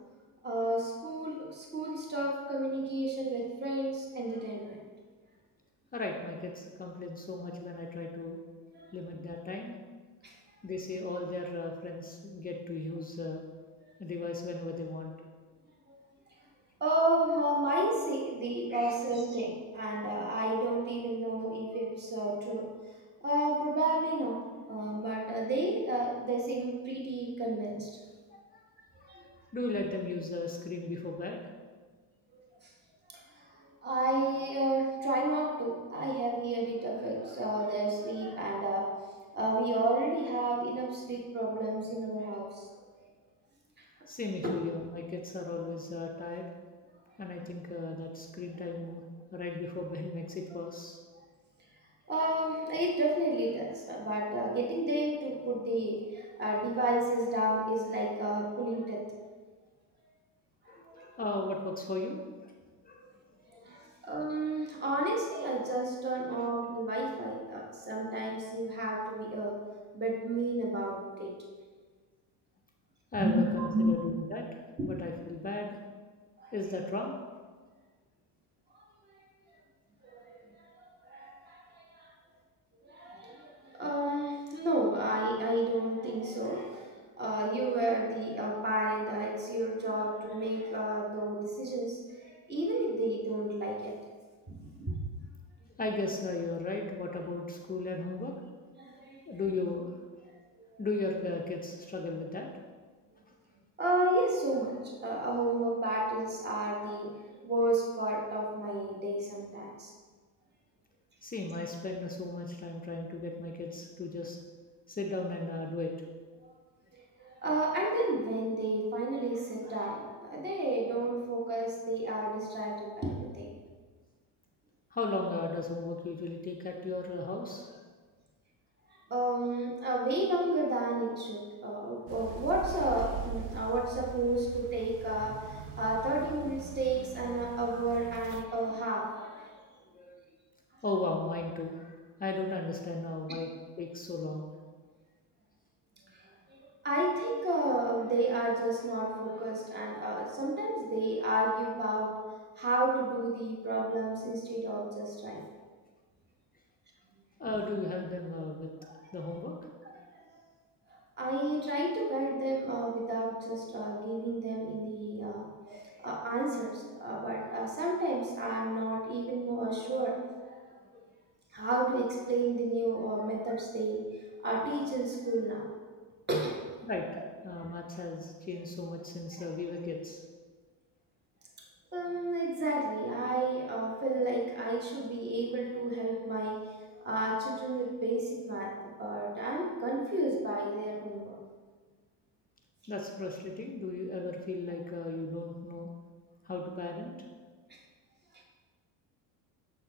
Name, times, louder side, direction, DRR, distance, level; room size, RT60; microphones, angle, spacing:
voice 1, 0.4-4.8 8.7-8.9 10.2-10.3 15.9-16.0 16.8-22.6 23.2-24.4 24.7-27.9 29.1-29.3 32.6-32.7 33.1-38.9 39.3-42.7 43.8-43.9 44.4-44.5 52.1-59.1 60.8-61.1 63.6-69.6 69.9-71.3 73.2-74.0 74.8-74.9 76.4-76.5 78.7-79.2 80.0-80.7 81.1-82.1 82.8-86.9 87.2-93.9 94.5-94.9 98.8-99.2 100.6-100.8 103.8-109.9 117.2-123.5 129.1-139.5 146.0-146.6 146.8-152.1 152.5-155.4 158.8-159.2 160.3-160.4 160.9-170.8 171.5-175.7 176.3-176.7 177.5-177.6 179.3-179.5 181.9-186.6 187.0-191.4 197.7-197.8 198.3-198.4, right 1 dB, 20° right, -1 dB, 1.2 m, -32 dB
voice 2, 5.9-8.4 8.9-9.8 10.6-13.4 14.0-15.1 18.7-19.0 28.3-28.6 29.5-31.4 44.1-46.5 47.2-49.0 49.3-51.0 60.7-62.5 62.8-63.0 63.5-63.8 66.3-66.5 73.1-75.8 76.5-77.1 95.8-98.3 99.3-99.9 100.8-102.5 111.2-114.4 114.9-115.9 124.9-127.8 139.9-140.2 140.8-143.5 143.8-144.5 157.4-158.7 159.1-159.6 170.9-171.0 176.8-177.1 177.4-180.2 192.9-195.9 196.4-197.1, left 2 dB, 20° left, 1 dB, 0.5 m, -36 dB
sound 1, 132.1-138.4, right 8 dB, 65° right, 0.6 m, -42 dB
6.9 x 4.1 x 4.0 m, 1.4 s
supercardioid pair, 105°, 48 cm